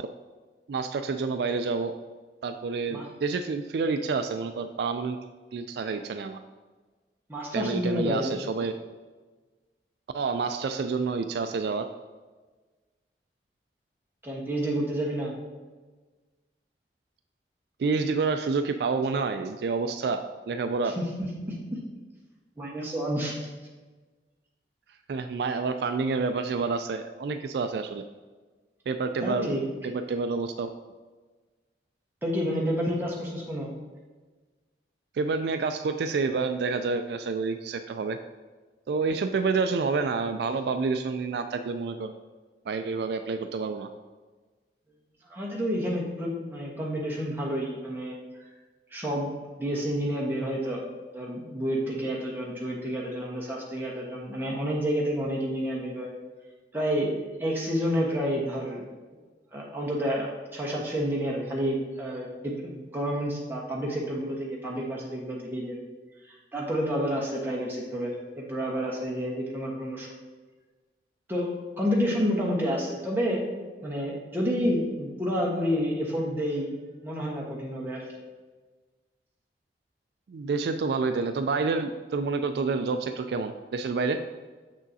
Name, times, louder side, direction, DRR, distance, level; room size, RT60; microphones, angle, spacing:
voice 1, 0.7-1.9 2.4-5.2 5.5-6.4 7.5-8.7 10.1-11.9 17.8-21.0 25.1-28.0 28.9-29.5 29.8-30.7 35.2-38.2 38.9-42.1 42.7-43.9 80.3-84.2, right 4 dB, 70° right, 8 dB, 0.3 m, -28 dB
voice 2, 7.3-8.5 14.2-15.3 20.8-21.8 22.6-23.5 29.2-29.6 32.2-33.7 45.3-48.2 48.9-49.3 49.6-50.8 51.1-56.1 56.7-58.8 59.5-65.8 66.2-68.1 68.4-70.1 71.3-71.5 71.8-76.7 77.0-78.0, equal, 10° right, -4 dB, 1.2 m, -29 dB
7.2 x 6.3 x 2.7 m, 1.3 s
head